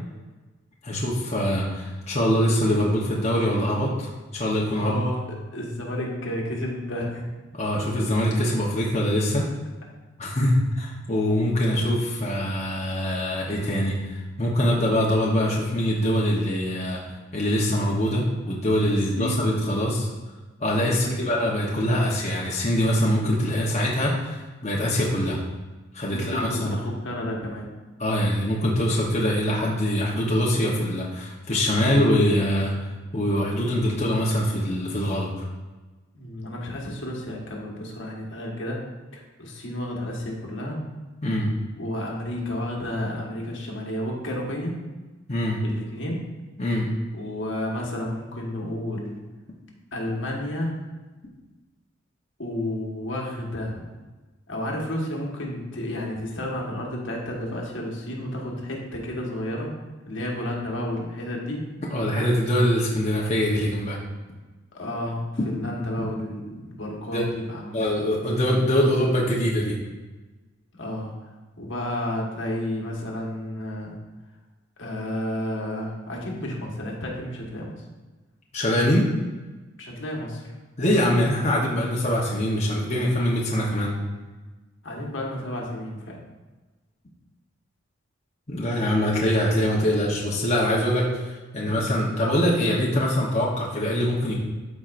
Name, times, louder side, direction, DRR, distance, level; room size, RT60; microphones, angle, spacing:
voice 1, 0.8-5.0 7.5-9.5 10.2-17.0 17.3-20.1 20.6-25.4 25.9-26.7 28.0-32.7 33.1-35.5 41.2-41.5 45.3-45.6 46.6-46.8 61.9-64.0 65.4-65.7 67.1-67.3 67.7-69.8 78.5-79.1 80.8-83.9 88.5-91.1 91.5-94.4, equal, 35° left, -4 dB, 1.0 m, -23 dB
voice 2, 4.7-5.2 5.5-7.2 18.9-19.6 20.8-21.3 26.1-27.7 36.1-38.8 39.1-40.8 41.8-44.8 45.6-46.2 47.1-49.2 49.9-50.8 52.4-53.9 54.5-59.7 60.1-61.6 64.7-67.8 70.7-71.1 71.6-74.0 74.8-77.8 79.8-80.5 84.8-86.2, left 1 dB, 70° left, -2 dB, 1.4 m, -31 dB
13.0 x 4.4 x 2.6 m, 1.2 s
head